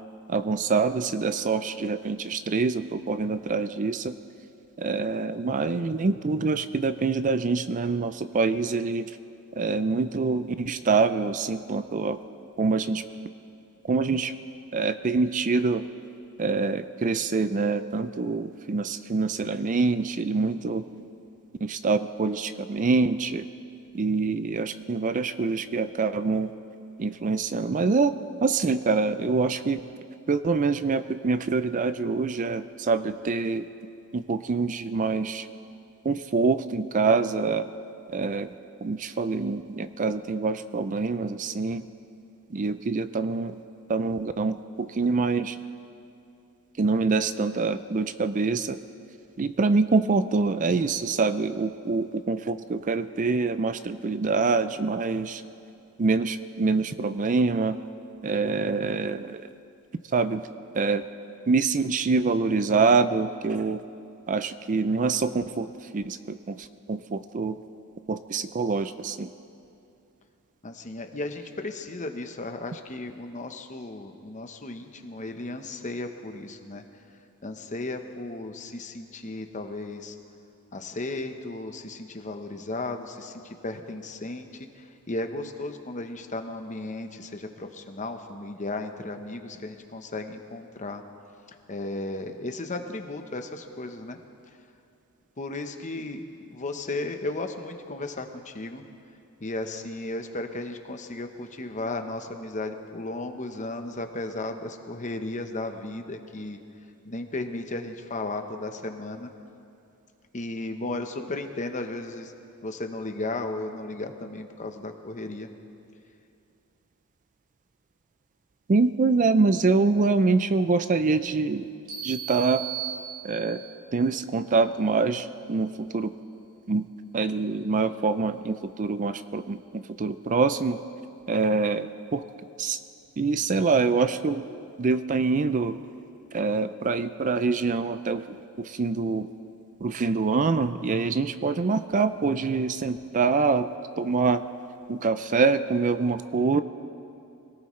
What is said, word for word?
avançada, se der sorte, de repente as três, eu estou correndo atrás disso. É, mas nem tudo acho que depende da gente, né? No nosso país ele é muito instável, assim, quanto a como a gente, como a gente é permitido é, crescer, né? Tanto finan- financeiramente, ele muito instável politicamente, e acho que tem várias coisas que acabam influenciando. Mas é assim, cara, eu acho que pelo menos minha, minha prioridade hoje é, sabe, ter um pouquinho de mais conforto em casa. É, como te falei, minha casa tem vários problemas, assim, e eu queria estar num, estar num lugar um pouquinho mais que não me desse tanta dor de cabeça. E para mim, conforto é isso, sabe? O, o, o conforto que eu quero ter é mais tranquilidade, mais menos, menos problema, é, sabe? É, me sentir valorizado, que eu acho que não é só conforto físico, é conforto, conforto psicológico, assim. Assim, e a gente precisa disso. a- Acho que o nosso, o nosso íntimo, ele anseia por isso, né? Anseia por se sentir talvez aceito, se sentir valorizado, se sentir pertencente. E é gostoso quando a gente está num ambiente, seja profissional, familiar, entre amigos, que a gente consegue encontrar eh, esses atributos, essas coisas, né? Por isso que você, eu gosto muito de conversar contigo e assim eu espero que a gente consiga cultivar a nossa amizade por longos anos, apesar das correrias da vida que nem permite a gente falar toda semana. E bom, eu super entendo às vezes você não ligar ou eu não ligar também por causa da correria. Sim, pois é, mas eu realmente eu gostaria de de estar tendo esse contato mais no futuro, é, de maior forma em futuro mais pro- um futuro próximo, é, porque, e sei lá, eu acho que eu devo estar indo para ir para a região até o, o fim do pro fim do ano, e aí a gente pode marcar, pode sentar, tomar um café, comer alguma coisa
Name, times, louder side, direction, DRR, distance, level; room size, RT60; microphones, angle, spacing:
voice 1, 0.3-4.1 4.8-9.1 9.6-12.2 12.6-13.0 13.9-14.3 14.7-15.9 16.4-20.9 21.6-23.5 23.9-26.5 27.0-29.8 30.3-33.7 34.1-35.5 36.0-37.7 38.1-38.5 38.8-41.8 42.5-43.6 43.9-45.6 46.8-48.8 49.4-55.4 56.0-57.8 58.2-59.4 60.1-60.4 60.7-61.0 61.5-63.8 64.3-65.7 65.9-67.6 68.1-69.3 118.7-121.7 122.0-122.6 123.2-123.6 123.9-126.1 126.7-126.9 127.1-130.8 131.3-132.2 132.6-132.8 133.2-134.4 134.8-135.8 136.3-138.2 138.6-139.3 139.8-143.7 144.0-144.4 144.9-146.6, right 4 dB, 35° right, 12 dB, 0.4 m, -25 dB
voice 2, 70.6-76.8 77.4-80.1 80.7-91.0 91.7-94.2 95.4-98.8 99.4-106.6 107.0-109.3 110.3-112.3 112.6-115.5, left 2 dB, 35° left, 6 dB, 0.9 m, -35 dB
sound 1, 121.9-123.8, right 11 dB, 65° right, 5.2 m, -36 dB
25.0 x 18.0 x 3.2 m, 2.6 s
head